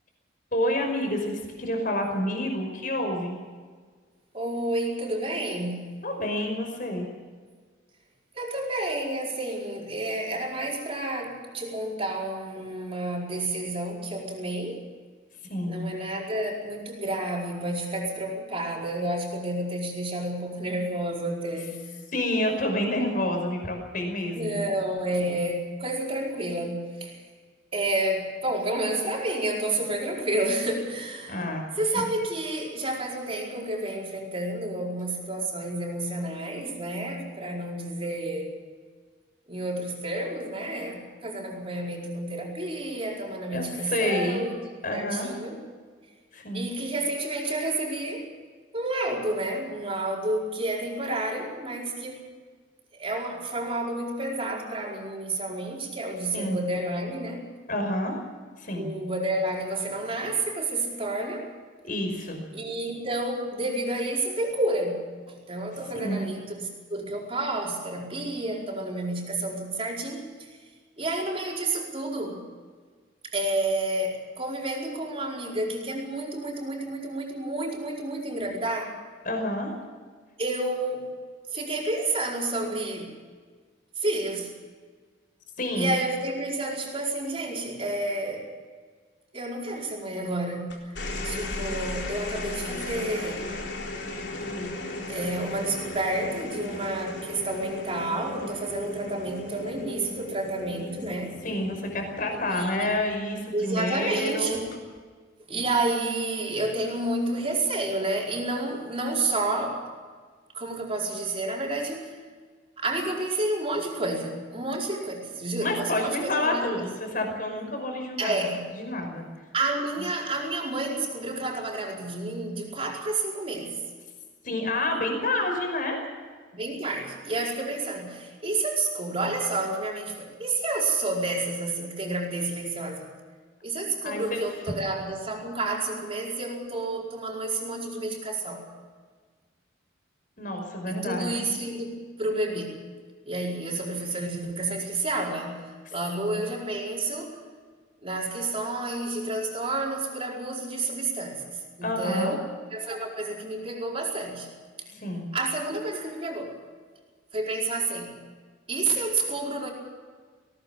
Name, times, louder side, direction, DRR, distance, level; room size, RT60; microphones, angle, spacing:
voice 1, 0.5-3.4 6.0-7.1 15.5-15.9 22.1-24.6 31.3-31.7 31.9-32.0 43.5-44.4 44.8-45.3 46.3-46.7 56.3-56.6 57.7-58.2 58.6-58.9 61.8-62.4 65.9-66.3 79.3-79.7 85.6-86.0 101.4-104.6 115.6-118.3 118.8-119.3 124.4-126.0 134.0-134.4 140.4-141.5 145.9-146.0 146.3-146.4 151.8-152.4 154.9-155.3, left 1 dB, 50° left, 3 dB, 5.6 m, -28 dB
voice 2, 4.3-5.9 8.3-14.8 15.7-21.8 24.4-27.2 27.7-31.5 31.8-38.5 39.5-44.5 44.9-45.6 46.5-48.2 48.7-52.2 52.9-57.4 58.7-61.5 62.5-70.6 71.0-72.4 73.2-79.0 80.4-81.0 81.5-83.1 84.0-84.5 85.7-88.5 89.3-90.9 91.2-93.4 95.1-101.3 102.4-102.9 103.5-104.6 105.5-109.9 110.5-112.2 112.8-116.8 118.2-118.6 119.5-123.8 126.5-133.1 133.6-138.6 140.9-142.8 143.3-147.4 148.0-152.4 152.7-154.5 154.8-154.9 155.3-156.5 157.3-158.2 158.7-159.7, right 2 dB, 30° right, -1 dB, 4.8 m, -30 dB
sound 1, 90.7-103.3 104.5-105.0, left 2 dB, 65° left, 4.0 m, -36 dB
20.0 x 18.5 x 7.3 m, 1.5 s
head